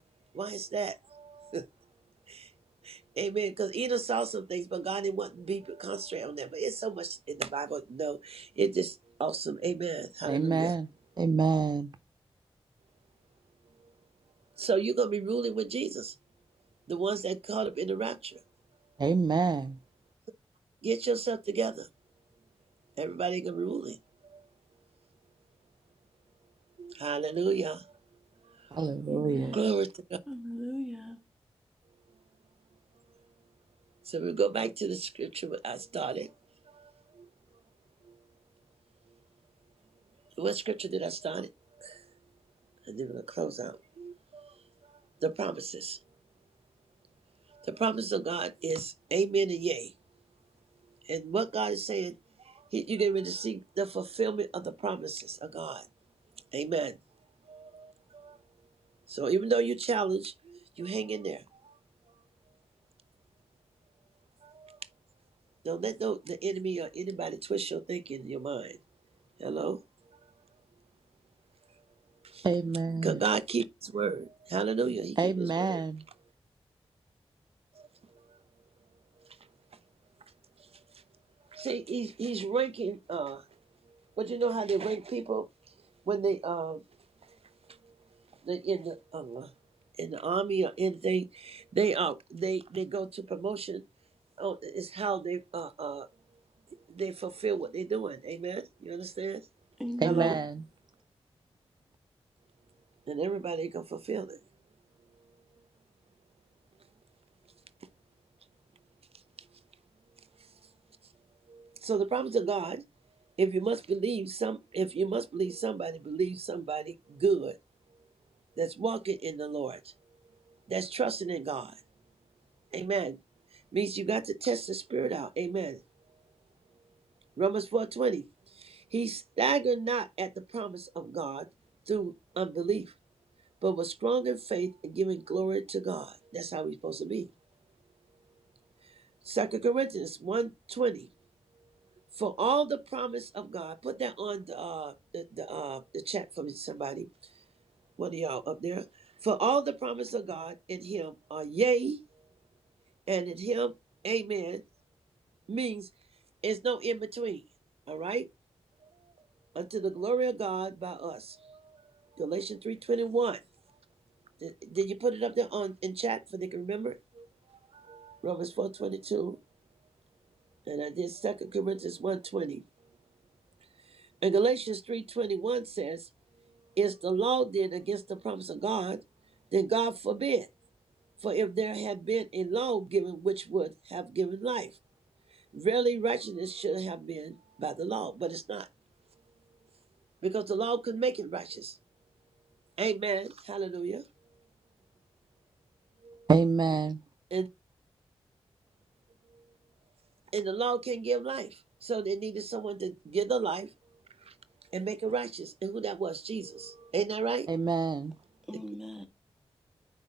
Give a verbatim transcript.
Why is that? Amen. Because Enoch saw some things, but God didn't want people to concentrate on that. But it's so much in the Bible. No, it's just awesome. Amen. Hallelujah. Amen. Amen. So you're going to be ruling with Jesus, the ones that caught up in the rapture. Amen. Get yourself together. Everybody going to be ruling. Hallelujah. Hallelujah. Glory to God. Hallelujah. So we go back to the scripture where I started. What scripture did I start it? And then we're going to close out. The promises. The promise of God is amen and yea. And what God is saying, he, you're going to see the fulfillment of the promises of God. Amen. So even though you're challenged, you hang in there. Don't let no, the enemy or anybody twist your thinking in your mind. Hello? Amen. Because God keeps his word. Hallelujah. He Amen. See, he's, he's ranking, uh, but you know how they rank people when they, um, they in the, uh, in the army or anything, they are, they, they go to promotion. Oh, it's how they, uh, uh, they fulfill what they're doing. Amen. You understand? Amen. Hello? And everybody can fulfill it. So the promise of God, if you must believe some, if you must believe somebody, believe somebody good, that's walking in the Lord, that's trusting in God. Amen. Means you got to test the spirit out. Amen. Romans four twenty. He staggered not at the promise of God through unbelief, but was strong in faith and giving glory to God. That's how we're supposed to be. Second Corinthians one twenty. For all the promise of God, put that on the uh, the the, uh, the chat for me, somebody, one of y'all up there. For all the promise of God in Him are yea, and in Him amen, means there's no in between. All right, unto the glory of God by us. Galatians three twenty one. Did, did you put it up there on in chat for they can remember it? Romans four twenty two. And I did Second Corinthians one twenty. And Galatians three twenty-one says, is the law then against the promise of God? Then God forbid. For if there had been a law given which would have given life, verily righteousness should have been by the law. But it's not. Because the law could make it righteous. Amen. Hallelujah. Amen. And And the law can't give life. So they needed someone to give the life and make it righteous. And who that was? Jesus. Ain't that right? Amen. Amen.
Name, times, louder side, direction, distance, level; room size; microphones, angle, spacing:
voice 1, 0.3-1.6 2.3-2.5 2.8-10.7 14.6-16.1 16.9-18.4 20.8-21.9 23.0-24.0 26.8-27.8 29.5-30.2 34.1-36.3 40.4-41.5 41.8-42.0 42.9-44.5 45.2-46.0 47.6-49.9 51.1-52.1 52.7-55.8 56.5-57.0 57.5-58.4 59.1-61.4 64.4-64.7 65.6-68.8 69.4-69.8 72.3-72.5 73.0-75.8 81.5-83.4 84.2-85.5 86.1-86.8 88.4-89.5 90.0-93.8 94.4-96.1 96.9-99.4 100.0-100.4 103.1-104.4 111.5-112.8 113.4-117.5 118.6-119.8 120.7-121.7 122.7-123.2 123.7-125.8 127.4-128.2 128.6-131.5 131.9-132.9 133.6-137.3 139.3-141.1 142.2-147.1 148.0-148.8 149.2-152.0 153.1-153.7 154.0-154.6 155.5-155.9 156.4-157.4 157.9-158.3 159.5-161.6 162.2-163.4 164.4-167.3 167.7-169.4 170.7-172.6 174.2-176.1 176.8-179.0 179.5-180.5 181.2-184.7 185.5-188.7 190.2-191.8 192.8-194.0 196.0-196.2 197.3-197.5 200.3-203.7 204.7-207.5, right 5 dB, 70° right, 0.8 m, -32 dB
voice 2, 10.3-10.9 11.2-11.9 19.0-19.8 28.7-29.6 72.4-73.2 75.2-76.0 100.0-100.6 196.3-197.0 207.5-208.1, right 5 dB, 45° right, 0.5 m, -27 dB
voice 3, 29.1-29.8 30.3-31.2 99.8-100.5 208.5-209.1, equal, 5° right, 2.0 m, -38 dB
9.6 x 3.7 x 3.8 m
cardioid pair, 55°, 11 cm